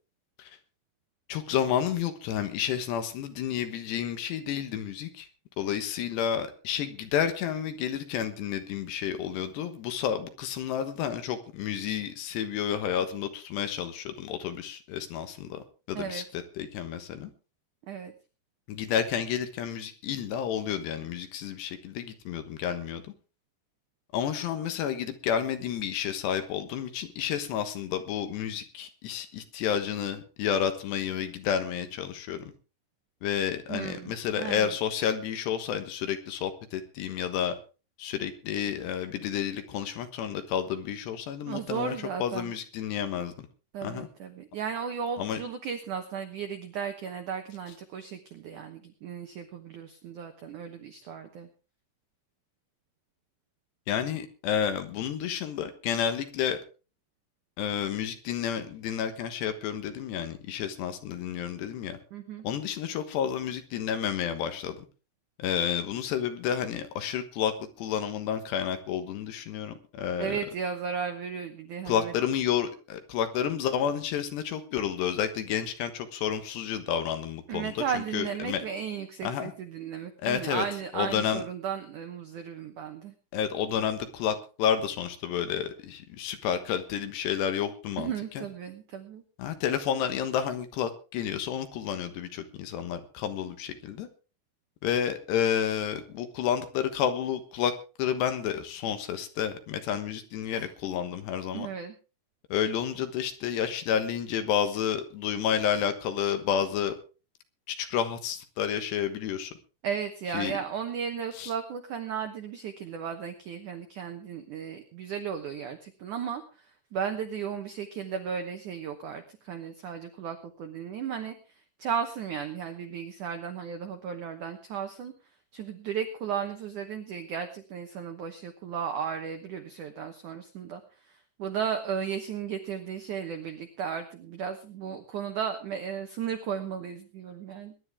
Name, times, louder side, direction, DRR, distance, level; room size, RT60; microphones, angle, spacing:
voice 1, 1.3-5.3 5.6-17.3 18.7-23.0 24.1-32.4 33.2-37.6 38.0-41.9 42.2-43.5 43.8-44.1 45.2-45.4 53.9-56.6 57.6-62.0 62.4-64.9 65.4-67.5 67.8-70.4 71.9-78.6 79.2-79.5 80.2-80.6 80.9-81.4 83.3-88.4 89.4-94.1 94.8-97.7 98.0-101.7 102.5-106.9 107.7-109.5 110.3-110.6 111.4-111.5, left 9 dB, 70° left, 8 dB, 3.3 m, -30 dB
voice 2, 33.7-34.7 41.5-42.5 43.7-51.5 62.1-62.5 70.2-72.1 77.5-83.1 88.0-89.2 100.5-100.7 101.5-101.9 109.8-125.1 125.5-137.7, right 7 dB, 80° right, 6 dB, 1.8 m, -35 dB
22.5 x 11.0 x 3.5 m, 0.34 s
omnidirectional pair, 5.3 m